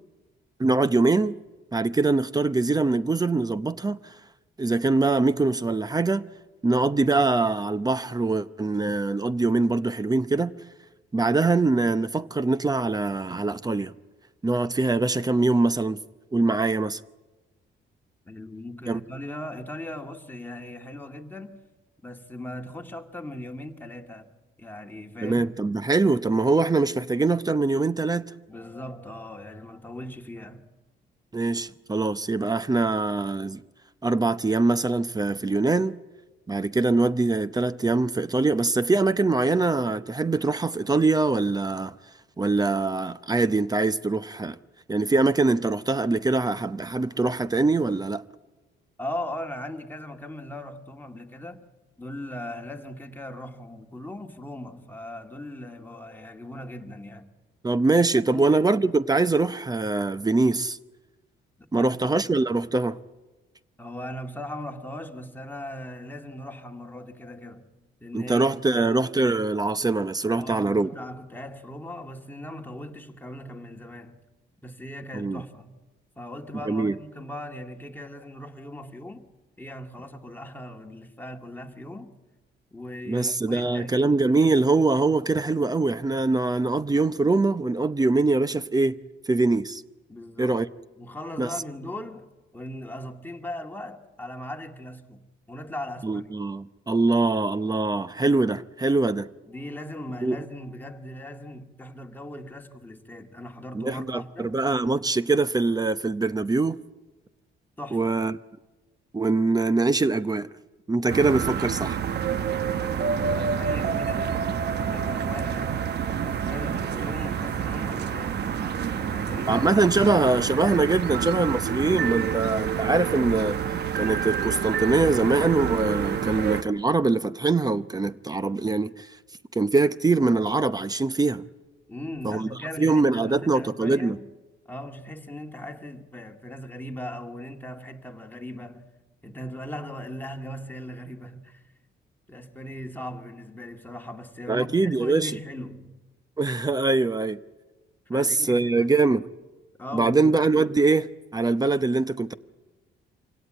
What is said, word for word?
نقعد يومين، بعد كده نختار جزيرة من الجزر نظبطها، إذا كان بقى ميكونوس ولا حاجة. نقضي بقى على البحر ونقضي يومين برضو حلوين كده. بعدها ن- نفكر نطلع على على إيطاليا، نقعد فيها يا باشا كام يوم مثلا. قول معايا مثلا. ممكن كام؟ ايطاليا. ايطاليا بص هي هي حلوه جدا، بس ما تاخدش اكتر من يومين ثلاثه، يعني فاهم. تمام، طب ده حلو. طب ما هو احنا مش محتاجين أكتر من يومين ثلاثة. بالظبط اه، يعني ما نطولش فيها. ماشي خلاص، يبقى احنا أربع أيام مثلا في في اليونان، بعد كده نودي تلات أيام في إيطاليا. بس في أماكن معينة تحب تروحها في إيطاليا ولا ولا عادي أنت عايز تروح؟ يعني في أماكن أنت روحتها قبل كده حابب حابب تروحها تاني ولا لأ؟ اه اه، انا عندي كذا مكان من اللي انا رحتهم قبل كده، دول آه، لازم كده كده نروحهم، كلهم في روما، فدول هيبقوا- يعجبونا جدا يعني. طب ماشي. طب وأنا برضو كنت عايز أروح آه، فينيس، ما روحتهاش ولا روحتها؟ هو انا بصراحه ما رحتهاش، بس انا لازم نروحها المره دي كده كده، لان أنت هي رحت رحت العاصمة بس رحت اه على روما. رحت كنت قاعد في روما، بس ان انا ما طولتش، والكلام ده كان من زمان، بس هي كانت مم. تحفه. فقلت بقى المره دي جميل. ممكن بقى يعني كده كده لازم نروح يوم في يوم، هي هنخلصها كلها ونلفها كلها في يوم بس ونروح ده هناك. كلام جميل. هو هو كده حلو قوي. احنا ن- نقضي يوم في روما ونقضي يومين يا باشا في ايه، في فينيس. ايه بالظبط، رأيك؟ ونخلص بقى بس من دول، ونبقى ظابطين بقى الوقت على ميعاد الكلاسيكو، ونطلع على اسبانيا. الله الله الله، حلو ده، حلو ده. دي لازم لازم بجد لازم تحضر جو الكلاسيكو في الاستاد، انا حضرته مره نحضر واحده. بقى ماتش كده في ال- في البرنابيو تحفه. و... ونعيش الأجواء. انت كده بتفكر صح. هي كده كده هتبقى اجواء زي زيهم بالظبط، زيهم بالظبط. دي عامة شبه شبهنا جدا، شبه المصريين. ما انت انت عارف ان كانت القسطنطينية زمان، وكان كان العرب اللي فاتحينها، وكانت عرب يعني، كان فيها كتير من العرب عايشين فيها، امم فهم عشان بقى كده مش فيهم هتحس من لما عاداتنا ترجع وتقاليدنا. اسبانيا. اه مش هتحس ان انت حاسس ب- في ناس غريبه، او ان انت في حته بقى غريبه، انت هتبقى اللهجه اللهجه بس هي اللي غريبه. الاسباني صعب بالنسبه لي بصراحه، بس برضه أكيد يا تحسه باشا. انجليش حلو. أيوه أيوه. بس فالانجليش. جامد. اه بعدين بالظبط. بقى نودي إيه على البلد اللي أنت كنت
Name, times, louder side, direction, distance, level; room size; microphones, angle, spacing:
voice 1, 0.6-1.4 1.7-4.1 4.6-6.2 6.6-10.5 11.1-13.9 14.4-16.0 16.3-17.0 18.9-19.0 25.2-28.2 31.3-33.6 34.0-36.0 36.5-41.9 42.4-44.6 44.9-48.2 57.6-60.8 61.7-63.0 68.1-70.9 75.1-75.4 76.7-76.9 83.1-89.0 89.3-89.8 90.4-90.7 91.4-91.5 96.0-99.3 100.2-100.4 103.7-106.8 107.9-108.3 109.1-110.5 110.9-112.0 119.5-123.6 124.0-129.1 129.5-131.4 132.2-132.5 132.8-134.2 144.5-145.3 146.4-147.4 148.1-149.2 149.9-152.3, right 3 dB, 20° right, 0.7 m, -23 dB
voice 2, 18.3-21.6 22.0-24.3 24.6-25.5 28.5-30.7 49.0-51.6 52.0-57.3 58.3-58.7 61.6-61.9 63.8-67.7 68.0-69.0 70.4-74.2 74.6-75.8 76.2-79.2 79.6-82.2 82.7-84.4 90.1-90.7 91.0-95.2 95.5-96.3 99.5-104.6 107.8-108.1 112.8-118.4 118.9-120.4 126.1-126.4 131.9-134.2 134.7-138.9 139.2-141.6 142.3-146.0 148.1-149.2 149.8-150.4, left 1 dB, 10° left, 1.9 m, -39 dB
sound 1, 111.1-126.6, right 7 dB, 55° right, 1.0 m, -28 dB
25.5 x 17.5 x 8.8 m
cardioid pair, 90°, 20 cm